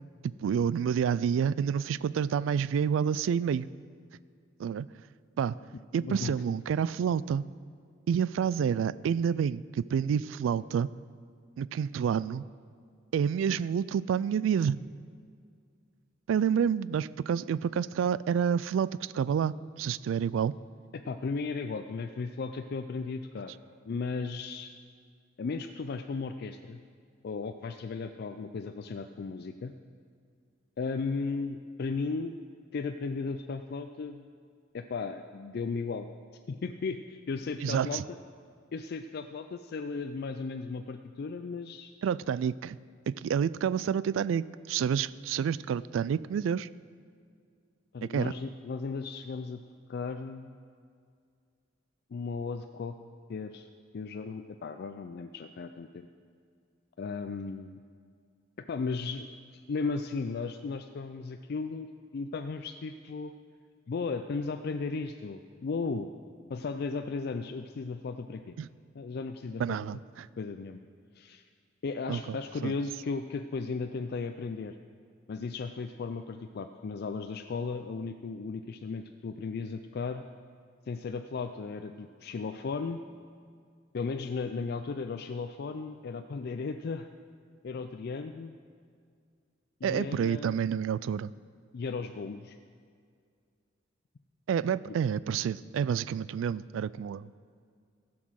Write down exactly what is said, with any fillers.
Tipo, eu no meu dia a dia ainda não fiz contas de A mais B é igual a C e meio. Ora, pá, e apareceu-me um que era a flauta. E a frase era: ainda bem que aprendi flauta no quinto ano, é mesmo útil para a minha vida. Pá, lembrei-me, nós por acaso, eu por acaso tocava, era a flauta que se tocava lá. Não sei se tu era igual. Epá, para mim era igual, também foi flauta que eu aprendi a tocar. Mas a menos que tu vais para uma orquestra ou, ou que vais trabalhar para alguma coisa relacionada com música, hum, para mim ter aprendido a tocar flauta, epá, deu-me igual. Eu sei tocar Exato. flauta, eu sei tocar flauta, sei ler mais ou menos uma partitura, mas. Era o Titanic. Aqui, ali tocava-se era o Titanic. Tu sabes, tu sabes tocar o Titanic, meu Deus. É que era. Nós, nós ainda chegamos a tocar uma ode qualquer. Eu já não. Epá, agora não me lembro, já tem há tanto tempo. Um, epá, mas mesmo assim, nós, nós tocávamos aquilo e estávamos tipo: boa, estamos a aprender isto. Uou, passado dois a três anos, eu preciso da flauta para quê? Já não preciso da flauta. Para nada. Coisa nenhuma. É, acho, acho curioso que eu, que eu depois ainda tentei aprender, mas isso já foi de forma particular, porque nas aulas da escola a única, o único instrumento que tu aprendias a tocar, sem ser a flauta, era tipo xilofone, pelo menos na, na minha altura era o xilofone, era a pandeireta, era o triângulo. É, é por aí também na minha altura. E era os bolos. É, é, é, é parecido, é basicamente o mesmo, era como eu.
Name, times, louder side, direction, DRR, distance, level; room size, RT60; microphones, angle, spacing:
voice 1, 0.2-3.7 4.6-4.9 5.4-5.6 5.9-7.4 8.1-10.9 11.6-12.4 13.1-14.8 16.3-20.5 37.6-38.0 42.0-42.8 43.1-46.7 48.0-48.3 68.6-68.7 69.6-70.3 72.1-72.4 72.6-72.7 89.8-91.3 94.5-97.3, right 7 dB, 90° right, 19 dB, 0.3 m, -29 dB
voice 2, 6.0-6.3 21.0-23.5 23.9-24.7 25.4-26.8 27.2-29.7 30.8-32.4 32.7-34.3 34.7-36.1 36.5-38.0 38.7-41.9 47.9-49.6 49.9-50.5 52.1-52.9 53.3-53.7 53.9-56.1 57.0-57.8 58.7-59.4 59.7-61.9 62.1-63.3 63.9-66.1 66.5-68.5 68.9-69.8 70.4-70.8 71.2-71.4 71.8-74.8 75.3-80.2 80.9-83.0 83.9-87.1 87.6-88.6 89.8-90.5 91.7-92.6 94.9-95.0, left 4 dB, 55° left, 7 dB, 0.4 m, -35 dB
15.0 x 6.1 x 6.3 m, 2.2 s
head